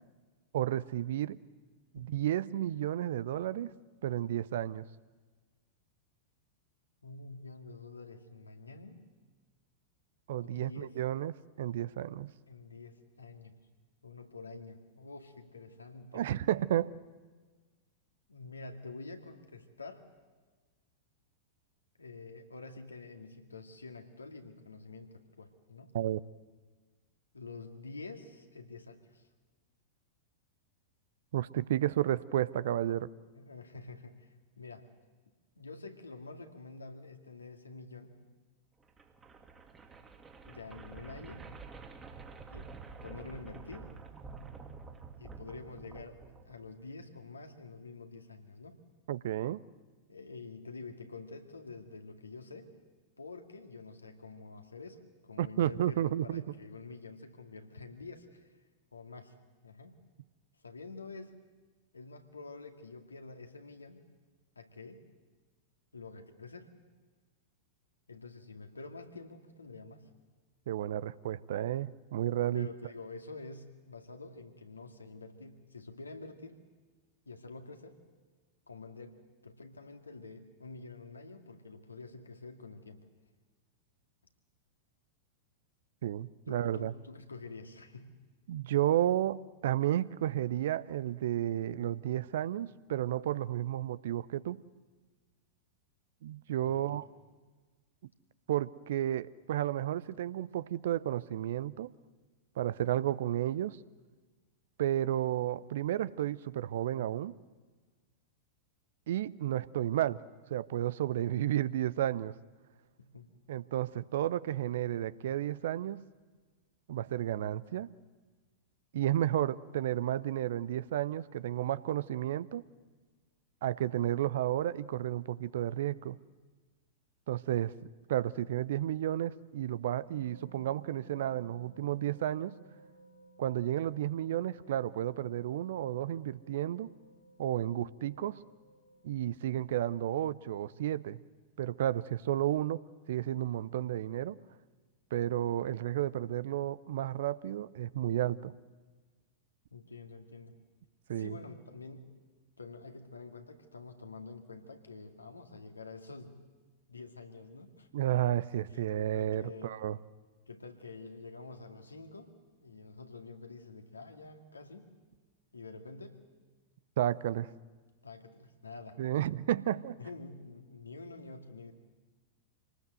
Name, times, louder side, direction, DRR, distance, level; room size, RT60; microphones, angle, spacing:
voice 1, 0.5-1.4 1.9-3.7 4.0-4.8 10.3-12.3 16.1-16.9 25.9-26.2 31.3-33.1 49.1-49.6 55.4-56.4 70.7-72.7 86.0-86.9 88.5-94.6 96.2-97.0 98.5-101.9 102.6-103.8 104.8-107.3 109.1-110.2 110.5-112.3 113.5-116.0 116.9-117.9 118.9-122.6 123.6-126.2 127.3-127.7 128.1-132.6 133.4-136.9 137.4-138.4 139.0-141.2 141.6-142.8 143.1-144.4 145.1-148.5 151.1-151.4 157.9-160.0 167.0-167.5 169.0-170.0, right 12 dB, 60° right, 19 dB, 0.7 m, -32 dB
voice 2, 7.0-9.0 10.4-11.0 12.5-13.6 14.0-16.2 18.3-20.0 22.0-26.0 27.3-29.2 33.3-34.9 35.6-38.2 40.5-41.5 42.5-42.8 43.0-43.9 45.2-46.2 46.5-48.8 50.1-52.7 53.2-58.6 58.9-59.3 59.6-60.0 60.6-61.3 61.9-64.0 64.6-65.1 65.9-66.7 68.1-70.1 72.5-76.6 77.3-78.0 78.7-83.0 86.5-88.2 96.6-97.0 113.0-113.3 149.7-150.6 151.2-152.2 152.6-156.5 156.9-157.9 159.0-159.8 160.5-164.9 165.5-166.2 168.0-169.0 170.0-171.7, left 3 dB, 80° left, 5 dB, 2.2 m, -47 dB
sound 1, 38.8-46.9, right 4 dB, 20° right, 2.4 m, -49 dB
sound 2, 130.1-139.2, right 3 dB, 85° right, 3.4 m, -58 dB
26.0 x 19.5 x 7.9 m, 1.4 s
figure-of-eight pair, 95°, 0 cm